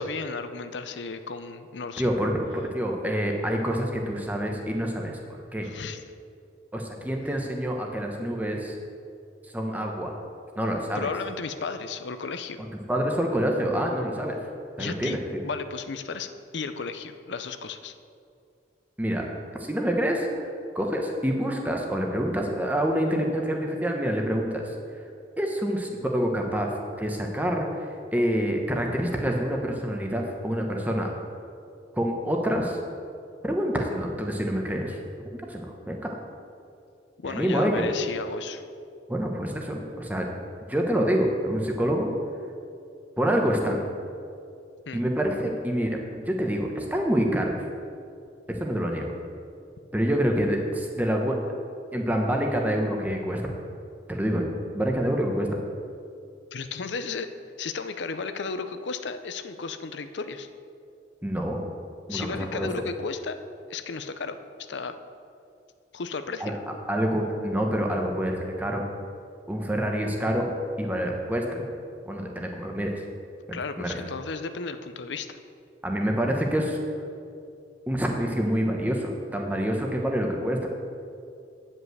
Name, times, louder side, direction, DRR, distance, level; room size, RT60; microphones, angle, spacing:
voice 1, 0.0-2.1 5.6-6.0 10.9-12.6 14.8-15.2 15.4-17.9 37.2-38.6 44.9-45.0 56.5-57.3 57.6-60.5 62.1-63.4 63.7-64.4 64.7-65.0 65.9-66.6 73.5-75.4, left 4 dB, 85° left, 9 dB, 0.6 m, -34 dB
voice 2, 2.0-5.2 5.5-5.7 6.7-8.8 9.5-10.2 10.6-11.1 12.9-14.3 14.8-15.4 19.0-19.2 19.6-20.5 20.7-24.7 25.4-31.1 32.0-32.8 33.4-35.0 35.3-36.0 37.2-37.8 39.1-40.2 40.7-42.1 43.2-43.8 44.9-47.5 48.5-49.1 49.9-51.4 51.9-53.4 54.1-54.4 54.7-55.5 61.2-61.6 62.1-62.7 66.4-66.5 66.9-68.9 69.5-70.5 70.8-71.7 72.1-72.9 73.5-73.9 75.8-76.8 77.9-80.6, equal, 10° right, 1 dB, 1.0 m, -27 dB
9.6 x 5.5 x 7.9 m, 2.4 s
head